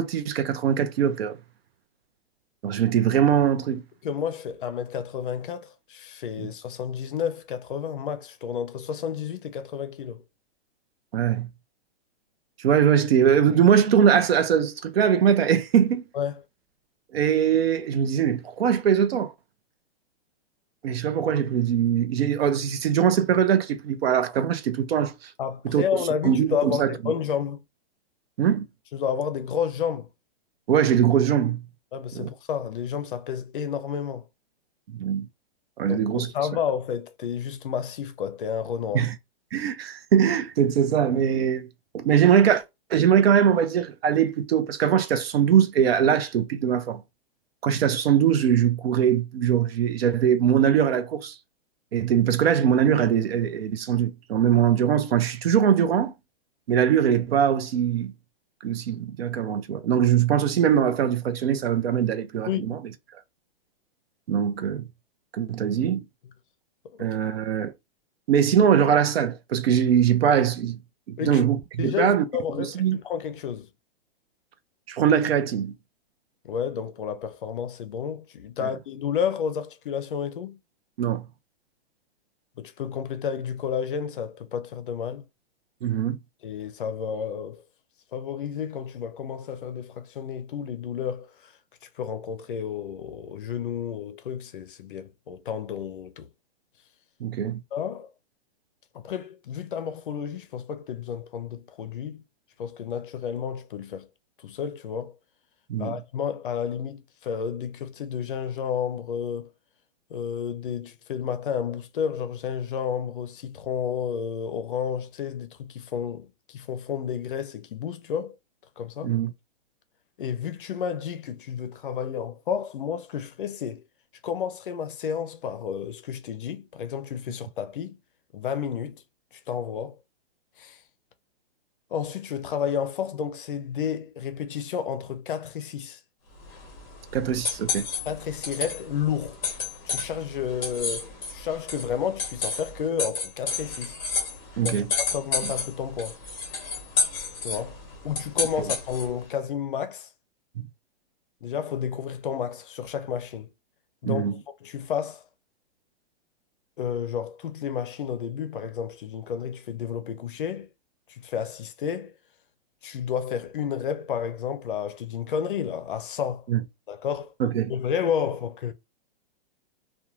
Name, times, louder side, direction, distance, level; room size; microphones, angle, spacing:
voice 1, 0.0-1.4 2.6-3.8 6.4-6.5 11.1-11.5 12.6-16.0 17.1-19.3 20.8-25.3 25.6-27.1 28.4-28.7 30.7-31.6 32.1-32.3 34.9-35.3 35.8-36.3 38.9-39.2 39.5-41.7 41.9-42.6 42.9-47.0 47.6-51.3 51.9-56.1 56.7-58.1 58.6-62.8 64.3-64.9 65.3-66.0 67.0-67.7 68.3-70.8 71.1-72.2 72.6-73.0 74.9-75.7 78.6-78.7 81.0-81.2 85.8-86.2 97.2-97.6 105.7-106.0 119.0-119.3 137.1-137.9 144.6-144.9 145.4-145.5 148.6-148.7 154.0-154.3 166.5-166.6 167.4-167.7, right 8 dB, 75° right, 0.6 m, -22 dB
voice 2, 4.0-10.2 16.1-16.4 25.4-27.6 28.9-30.1 31.9-34.2 35.9-39.1 62.5-62.8 66.8-67.1 71.2-71.4 71.8-73.7 76.5-80.6 82.6-85.2 86.4-87.6 88.1-91.5 91.8-96.3 97.7-98.1 98.9-102.2 102.6-104.1 104.4-105.1 105.8-109.5 110.1-118.3 118.8-119.2 120.2-123.8 124.2-128.0 128.3-129.0 129.5-130.0 130.6-130.8 131.9-136.0 138.1-139.4 139.8-144.0 144.6-146.2 147.4-147.8 148.0-150.1 151.4-153.5 154.0-155.2 156.8-160.7 161.1-162.1 162.8-166.5 166.9-167.3 167.7-168.7, left 8 dB, 60° left, 0.5 m, -31 dB
sound 1, 136.4-149.2, left 4 dB, 20° left, 0.9 m, -31 dB
2.4 x 2.2 x 2.9 m
hypercardioid pair, 175°, 31 cm